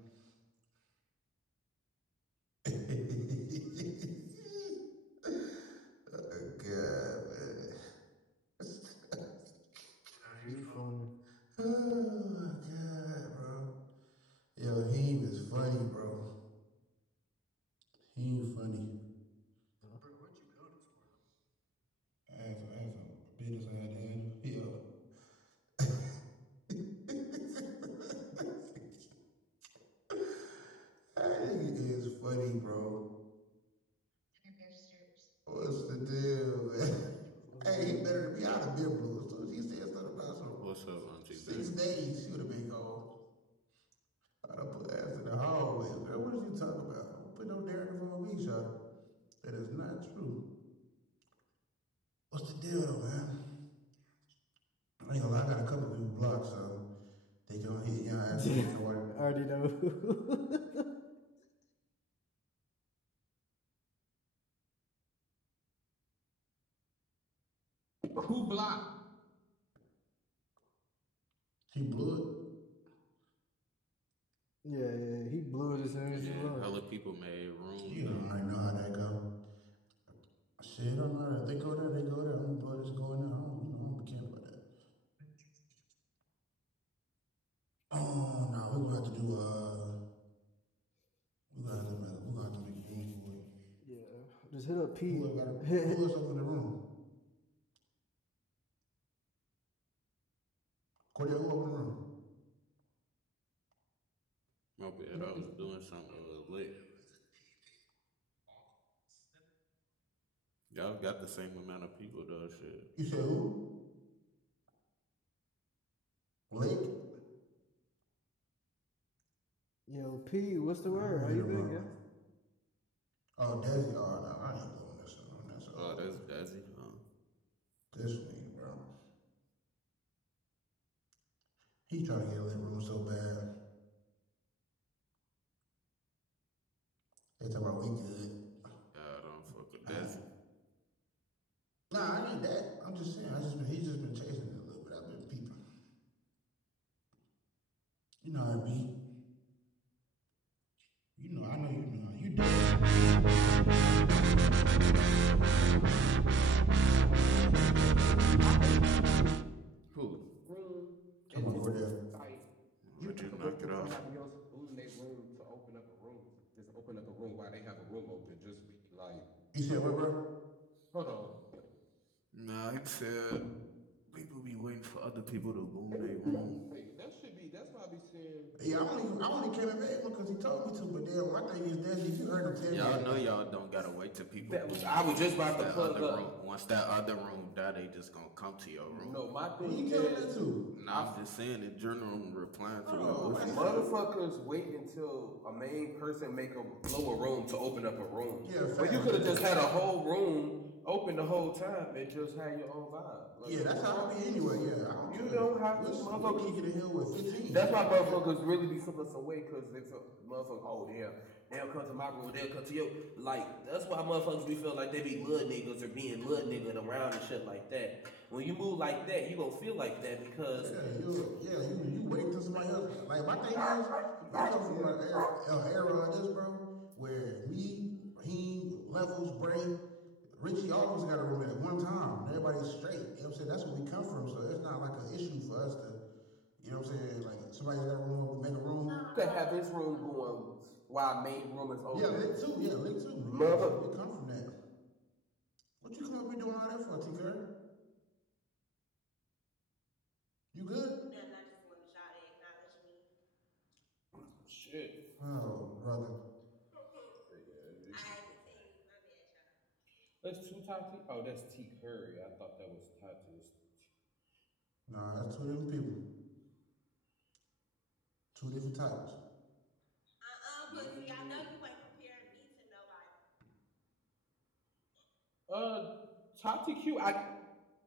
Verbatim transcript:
Oh, God, man. Are you funny? Oh, my God, bro. Yo, he is funny, bro. He ain't funny. Bro, what'd you build it for? I have, I have a business I had to handle. Yo. That nigga is funny, bro. What's the deal, man? Hey, he better be out of beer blue. So he said something about some. What's up, Auntie? Six days, she would have been gone. I'd have put ass in the hallway. Girl, what are you talking about? Don't put no narrative on me, Shawty. That is not true. What's the deal, though, man? I ain't gonna lie, I got a couple of new blocks, so they gonna hit your ass. I already know. Who blocked? He blew it. Yeah, yeah, he blew it as soon as he blew it. Hella people made room. You don't already know how that go. Shit, don't matter. If they go there, they go there. I'm blood is going there. I don't, you know, I don't be caring about that. Oh no, we're gonna have to do uh we're gonna have to make we're gonna have to make a room for it. Yeah. Just hit up Pete. Who got who is up in the room? Cordia, who open the room? My bad, I was doing something uh, late. Y'all got the same amount of people though, shit. You said who? Blake? Yo, P, what's the word? How you been, yeah? Oh, Desi. Oh, no, I ain't doing this one. That's oh, that's Desi, huh? This nigga, bro. He trying to get a living room so bad. They talking about we good. Yeah, I don't fuck with Desi. Nah, I ain't that. I'm just saying. I just been, he's just been chasing it a little bit. I've been peeping. You know how it be. You know, I know you know how you do. Who? Room. Come on, over there. Like, you can knock it off. Somebody else losing their room to open up a room. Just open up a room while they have a room open. Just be like. You said what, bro? Hold on. Nah, I said people be waiting for other people to boom their room. Hey, that should be, that's why I be saying. Yeah, I only, I only came in because he told me to, but then my thing is that if you heard him tell y'all me. Y'all know y'all don't gotta wait till people that was, I was just about to plug up. Room. Once that other room die, they just gonna come to your room. No, my thing you is. Too? Nah, I'm just saying in general, replying to oh, it. Motherfuckers wait until a main person make a blow a room to open up a room. Yeah, but you could have just had a whole room open the whole time and just have your own vibe. Like, yeah, that's how I be anyway. Yeah, I don't you care. Don't have to. Motherfuckers keep it in here with fifteen. That's why motherfuckers really be feeling some way because they feel motherfuckers. Oh yeah, they'll come to my room, they'll come to you. Like that's why motherfuckers be feel like they be mud niggas or being mud niggas around and shit like that. When you move like that, you gonna feel like that because yeah, you, yeah, you, you wait till somebody else. Like my thing is, I come from an era, era of this, bro, where me, Raheem, Levels, Bray. Richie always got a room at one time. Everybody's straight. You know what I'm saying? That's where we come from. So it's not like an issue for us to, you know what I'm saying? Like somebody's got a room, make a room. You could have his room going while main room is open. Yeah, lit too. Yeah, lit too. Mother. We come from that. What you come up here doing all that for, T Curry? You good? Yeah, I just want to shout and acknowledge me. Shit. Oh, brother. Yeah, I That's two Tati? Oh, that's T Curry. I thought that was Tati. Nah, that's two different people. Two different types. Uh-uh, pussy. I know you ain't comparing me to nobody. Uh, Tati Q, I...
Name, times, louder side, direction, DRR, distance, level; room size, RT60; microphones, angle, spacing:
voice 1, 2.6-4.8 5.2-7.9 8.6-8.9 9.7-10.8 11.3-13.7 14.6-16.3 18.2-18.8 20.0-20.7 22.3-24.8 25.2-25.3 25.8-26.2 26.7-26.8 27.1-27.6 28.0-28.4 30.1-33.0 34.6-34.7 35.5-37.1 37.6-40.6 41.3-43.0 44.5-48.7 49.4-50.3 52.3-53.4 55.0-56.8 57.5-59.0 71.7-72.2 77.8-79.2 80.6-84.5 85.2-85.3 87.9-89.9 91.5-93.4 95.1-95.5 95.9-96.7 101.1-101.9 106.1-106.2 113.0-113.4 116.5-116.8 120.9-121.7 123.4-125.9 127.9-128.7 131.9-133.4 137.4-138.3 138.6-138.7 139.8-140.1 141.9-145.6 148.2-148.8 151.2-156.2 157.0-158.5 161.3-161.9 169.5-170.2 178.6-183.2 189.6-190.6 192.8-193.9 198.4-199.4 203.4-205.4 205.8-208.2 220.5-223.8 224.3-226.6 227.0-229.7 230.4-236.0 236.6-238.9 241.9-244.4 245.8-247.4 250.5-250.9 255.2-256.1 264.9-266.0 268.3-269.1, right 1 dB, 85° right, -3 dB, 5.0 m, -38 dB
voice 2, 10.4-11.1 19.8-20.0 37.8-38.1 58.3-58.8 59.1-60.8 74.6-76.7 93.8-95.2 95.6-96.0 119.9-121.9, left 2 dB, 30° left, 8 dB, 0.7 m, -37 dB
voice 3, 40.6-41.6 76.2-78.3 104.8-106.7 110.7-112.8 125.8-127.0 138.9-140.2 159.9-160.2 162.8-164.0 164.9-165.0 172.3-173.4 174.1-176.5 182.7-189.3 190.0-190.1 190.8-193.8, right 3 dB, 70° right, 7 dB, 0.9 m, -41 dB
voice 4, 68.2-68.8 105.1-105.4 156.9-157.1 158.4-159.4 160.5-160.9 161.3-161.6 162.2-162.4 163.0-163.5 163.8-166.3 166.7-168.6 168.9-169.2 170.9-171.6 175.9-178.5 184.4-186.2 188.9-190.3 190.9-191.0 192.9-198.5 198.8-200.5 200.8-204.1 205.1-206.6 207.5-221.2 223.4-224.1 224.3-225.3 239.1-242.3 243.2-243.8 254.1-254.9 257.3-258.0 260.2-263.4 270.8-271.4 275.5-275.9 276.4-277.1, right 1 dB, 15° right, 0 dB, 2.0 m, -38 dB
sound 1, 152.4-159.4, right 4 dB, 55° right, 0.4 m, -27 dB
voice 5, 238.9-239.7 251.0-253.0 256.5-257.2 257.8-259.4 270.1-273.1 274.9-275.0, left 1 dB, 60° left, 0 dB, 4.2 m, -51 dB
23.5 x 15.5 x 3.1 m, 1.1 s
head